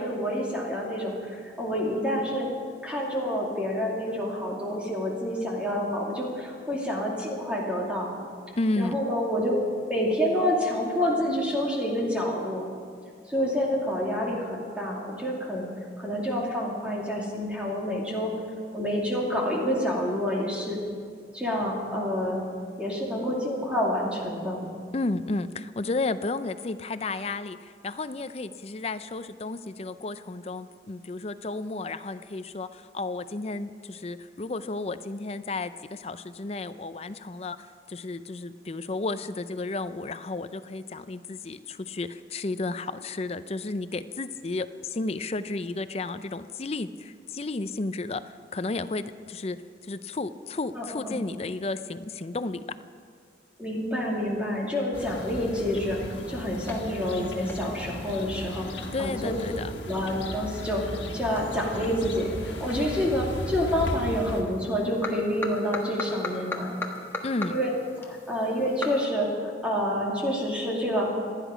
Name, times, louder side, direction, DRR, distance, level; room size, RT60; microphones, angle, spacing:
voice 1, 0.0-2.5 2.8-8.1 8.8-9.6 9.8-12.7 13.3-15.7 16.0-18.3 18.7-20.8 21.3-22.4 22.8-24.6 50.8-51.2 53.6-56.0 56.3-59.4 59.9-66.7 67.5-67.7 68.0-71.1, equal, 5° right, -4 dB, 2.4 m, -28 dB
voice 2, 8.5-9.0 24.9-49.6 49.8-52.6 58.9-59.7 67.2-67.6, left 3 dB, 35° left, 12 dB, 0.5 m, -32 dB
sound 1, 54.9-64.4, left 1 dB, 90° left, 1.6 m, -36 dB
sound 2, 56.1-69.0, left 2 dB, 15° left, 1.4 m, -41 dB
27.5 x 10.0 x 5.1 m, 2.1 s
head